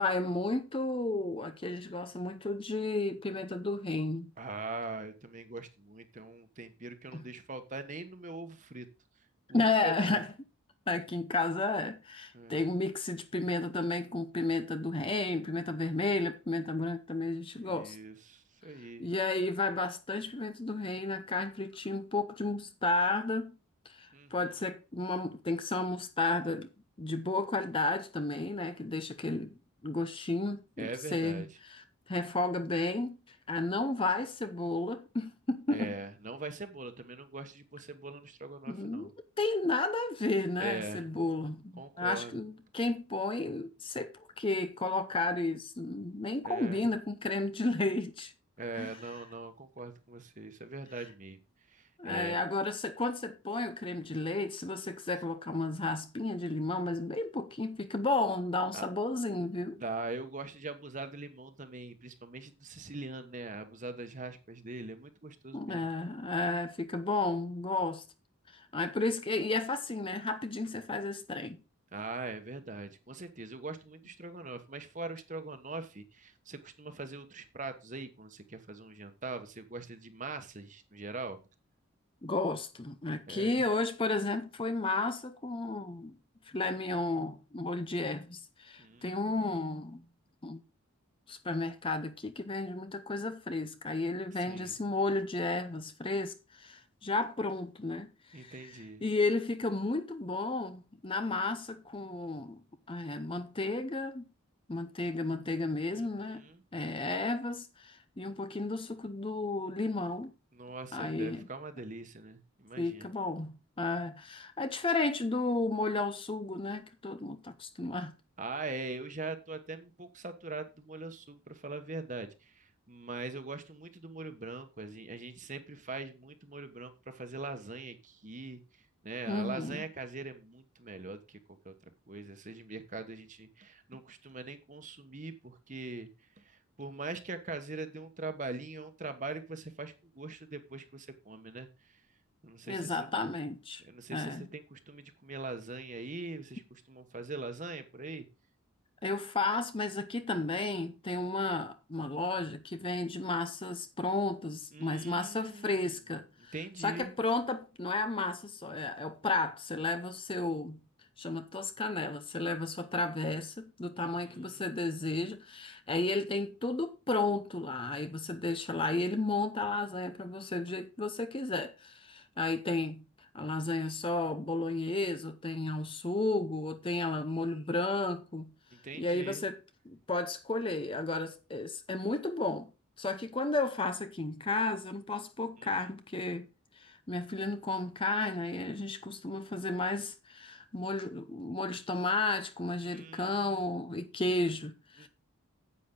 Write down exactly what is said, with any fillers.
Ah, é muito. Aqui a gente gosta muito de pimenta do reino. Ah, eu também gosto muito. É um tempero que eu não deixo faltar nem no meu ovo frito. Puta vida. É, aqui em casa é. Tem um mix de pimenta também com pimenta do reino, pimenta vermelha, pimenta branca também a gente gosta. Isso, isso aí. E aí vai bastante pimenta do reino, a carne fritinha, um pouco de mostarda. Pode Uhum. ser uma, tem que ser uma mostarda de boa qualidade também, né? Que deixa aquele gostinho, É você verdade. refoga bem. Ah, não vai cebola. É, não vai cebola. Eu também não gosto de pôr cebola no estrogonofe, Não não. tem nada a ver, né? É, Cebola. Acho concordo. que quem põe, não sei por que colocaram isso. Nem É, combina com creme de leite. é, não, não, eu concordo com você. Isso é verdade mesmo. É, É, agora, você- quando você põe o creme de leite, se você quiser colocar umas raspinhas de limão, mas bem pouquinho, fica bom, dá um ah, saborzinho, viu? dá. Eu gosto de abusar do limão também, principalmente do siciliano, né? Abusar das raspas dele. É muito gostoso mesmo. É, é, fica bom, gosto. Aí por isso que, e é facinho, né? Rapidinho você faz esse trem. Ah, é verdade, com certeza. Eu gosto muito do estrogonofe, mas fora o estrogonofe, você costuma fazer outros pratos aí quando você quer fazer um jantar? Você gosta de massas no geral? Gosto. É. Aqui hoje, por exemplo, foi massa com filé mignon, molho de ervas. Tem Hum, um, um supermercado aqui que vende muita coisa fresca. Aí ele vende sim, esse molho de ervas fresco já pronto, né? entendi. E ele fica muito bom na massa com é, manteiga, manteiga, manteiga mesmo, né? Uhum. É, ervas e um pouquinho do suco do limão. Nossa, deve Aí ficar uma delícia, né? fica Imagino. bom. É, é diferente do molhar o sugo, né? Que todo mundo está acostumado. Ah, é, eu já tô até um pouco saturado do molho ao sugo, para falar a verdade. Mas eu gosto muito do molho branco. A gen- a gente sempre faz muito molho branco para fazer lasanha aqui, né? A lasanha Uhum. caseira é muito melhor do que qualquer outra coisa. Essa de mercado a gente não costuma nem consumir, porque por mais que a caseira dê um trabalhinho, é um trabalho que você faz com gosto depois que você come, né? Eu não sei se você, Exatamente. eu não sei se você É. tem costume de comer lasanha aí. Vocês costumam fazer lasanha por aí? Eu faço, mas aqui também tem uma, uma loja que vende massas prontas, mas massa Hum, fresca. Só que é entendi. pronta, não é a massa só, é, é o prato. Você leva o seu, chama toscanela, você leva a sua travessa do tamanho que Uhum. você deseja. Aí ele tem tudo pronto lá. Aí você deixa lá e ele monta a lasanha para você do jeito que você quiser. Aí tem a lasanha só bolonhesa, ou tem ao sugo, ou tem ela molho branco. E aí Entendi. você pode escolher. Agora, é, é muito bom. Só que quando eu faço aqui em casa, eu não posso pôr carne, Uhum. porque minha filha não come carne, aí a gente costuma fazer mais molho, molho de tomate com manjericão Hum, e queijo.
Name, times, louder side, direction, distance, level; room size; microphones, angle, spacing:
voice 1, 0.0-4.3 7.1-7.3 9.5-10.3 10.9-18.0 19.0-23.5 23.9-26.7 27.0-29.6 29.8-31.4 31.7-35.9 38.7-39.1 39.4-48.3 48.7-48.9 52.0-59.8 65.5-68.0 68.5-71.6 82.2-86.1 86.5-90.0 90.4-90.6 91.3-102.6 102.9-104.2 104.7-106.4 106.7-110.3 110.9-111.5 112.8-118.1 129.3-129.9 142.7-143.8 144.1-144.5 149.0-156.5 156.8-160.8 161.2-173.0 173.3-178.5 179.0-179.6 179.9-182.7 183.0-186.5 186.8-195.1, left 2 dB, 25° left, 0.6 m, -33 dB
voice 2, 4.4-8.9 9.5-10.2 12.3-12.6 17.6-19.1 24.1-24.3 30.8-31.5 35.7-39.1 40.6-41.0 41.8-42.4 46.4-46.9 48.6-51.4 51.7-52.4 58.7-58.9 59.8-65.9 71.9-81.4 83.3-83.6 88.8-89.2 94.5-94.8 98.3-99.0 105.9-106.6 110.5-113.1 118.4-128.6 129.0-131.4 131.6-131.7 132.1-136.1 136.4-141.7 142.4-143.0 143.8-148.2 154.7-155.9 156.5-157.1 164.0-164.6 178.7-179.4 185.6-185.7 192.8-193.6 195.0-195.1, right 3 dB, 35° right, 1.2 m, -42 dB
9.9 x 8.3 x 3.8 m
head